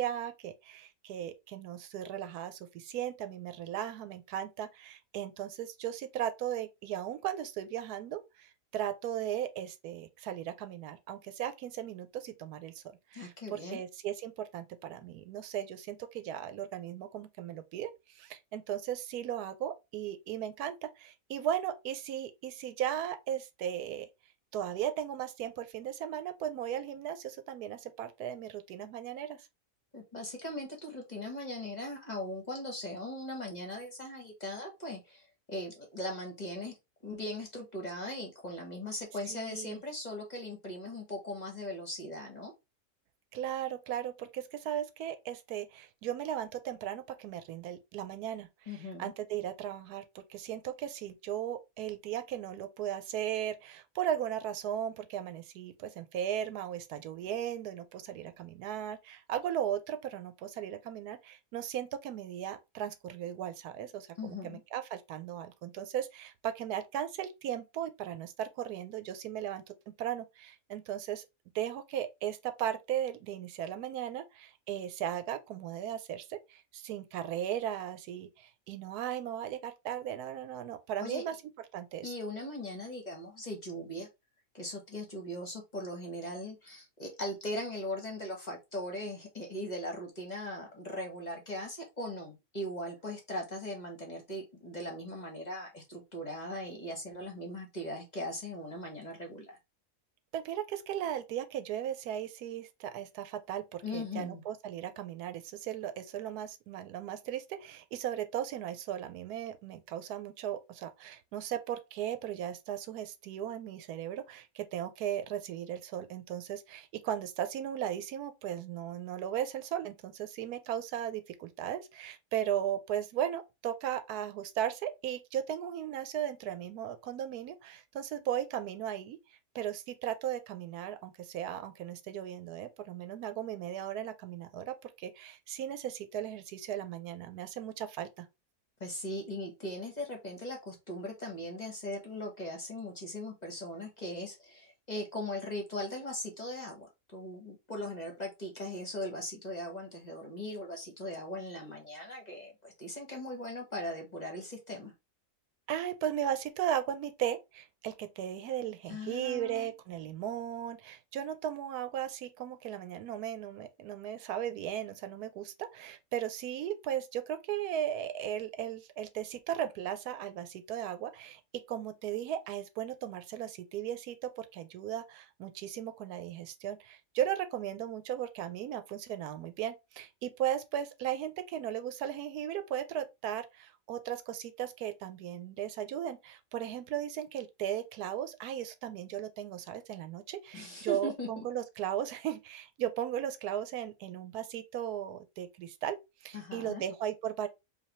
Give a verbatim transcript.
que, que, que no estoy relajada suficiente, a mí me relaja, me encanta. Entonces yo sí trato de, y aun cuando estoy viajando, trato de este, salir a caminar, aunque sea quince minutos y tomar el sol, Ah, qué porque bien. sí es importante para mí. No sé, yo siento que ya el organismo como que me lo pide, entonces sí lo hago y, y me encanta. Y bueno, y si, y si ya este, todavía tengo más tiempo el fin de semana, pues me voy al gimnasio, eso también hace parte de mis rutinas mañaneras. Básicamente tus rutinas mañaneras, aun cuando sea una mañana de esas agitadas, pues eh, la mantienes bien estructurada y con la misma secuencia de Sí. siempre, solo que le imprimes un poco más de velocidad, ¿no? Claro, claro, porque es que, ¿sabes qué? Este, yo me levanto temprano para que me rinda el la mañana, Ujú. antes de ir a trabajar, porque siento que si yo el día que no lo puedo hacer, por alguna razón, porque amanecí, pues, enferma o está lloviendo y no puedo salir a caminar, hago lo otro, pero no puedo salir a caminar, no siento que mi día transcurrió igual, ¿sabes? O sea, como que me Ujú. queda faltando algo. Entonces, para que me alcance el tiempo y para no estar corriendo, yo sí me levanto temprano. Entonces, dejo que esta parte de, de iniciar la mañana eh, se haga como debe hacerse, sin carreras y, y no, ay, me voy a llegar tarde. No, no, no, no. Para mí es Oye, más importante eso. y una mañana, digamos, de lluvia, que esos días lluviosos por lo general eh, alteran el orden de los factores eh, y de la rutina regular que hace, o no. Igual pues tratas de mantenerte de la misma manera estructurada y, y haciendo las mismas actividades que haces en una mañana regular. Pues mira que es que la del día que llueve, sí, ahí sí está, está fatal porque ya no Ujú. puedo salir a caminar. Eso sí es lo, eso es lo más, ma- lo más triste. Y sobre todo si no hay sol. A mí me, me causa mucho, o sea, no sé por qué, pero ya está sugestivo en mi cerebro que tengo que recibir el sol. Entonces, y cuando está así nubladísimo, pues no, no lo ves el sol. Entonces sí me causa dificultades. Pero pues bueno, toca ajustarse. Y yo tengo un gimnasio dentro del mismo condominio. Entonces voy y camino ahí, pero sí trato de caminar, aunque sea aunque no esté lloviendo, ¿eh? Por lo menos me hago mi media hora en la caminadora, porque sí necesito el ejercicio de la mañana, me hace mucha falta. Pues sí, y tienes de repente la costumbre también de hacer lo que hacen muchísimas personas, que es eh, como el ritual del vasito de agua. Tú por lo general practicas eso del vasito de agua antes de dormir o el vasito de agua en la mañana, que pues dicen que es muy bueno para depurar el sistema. Ay, pues mi vasito de agua es mi té, el que te dije del Ah, jengibre con el limón. Yo no tomo agua así como que en la mañana no me no me no me sabe bien, o sea, no me gusta, pero sí, pues, yo creo que el el el tecito reemplaza al vasito de agua, y como te dije, ah, es bueno tomárselo así tibiecito porque ayuda muchísimo con la digestión. Yo lo recomiendo mucho porque a mí me ha funcionado muy bien. Y, pues pues, la hay gente que no le gusta el jengibre, puede tratar otras cositas que también les ayuden. Por ejemplo, dicen que el té de clavos, ay, eso también yo lo tengo, ¿sabes? En la noche yo pongo los clavos, yo pongo los clavos en, en un vasito de cristal y los ajá. dejo ahí por varios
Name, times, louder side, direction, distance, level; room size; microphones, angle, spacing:
voice 1, 0.0-12.8 13.1-24.1 24.5-29.4 39.3-39.8 43.3-71.3 71.5-81.3 81.7-82.1 100.3-129.2 129.5-138.3 155.7-171.4 171.7-196.0 196.2-197.5, right 10 dB, 85° right, 1.1 m, -36 dB
voice 2, 13.1-13.8 29.9-36.7 37.0-42.5 48.7-49.1 64.2-64.6 81.0-81.2 82.0-84.1 84.5-99.6 103.8-104.4 138.8-146.9 147.1-154.9 158.9-159.7 190.5-191.4 196.3-196.8, left 1 dB, 30° left, 1.0 m, -39 dB
5.0 x 2.6 x 3.0 m
omnidirectional pair, 1.6 m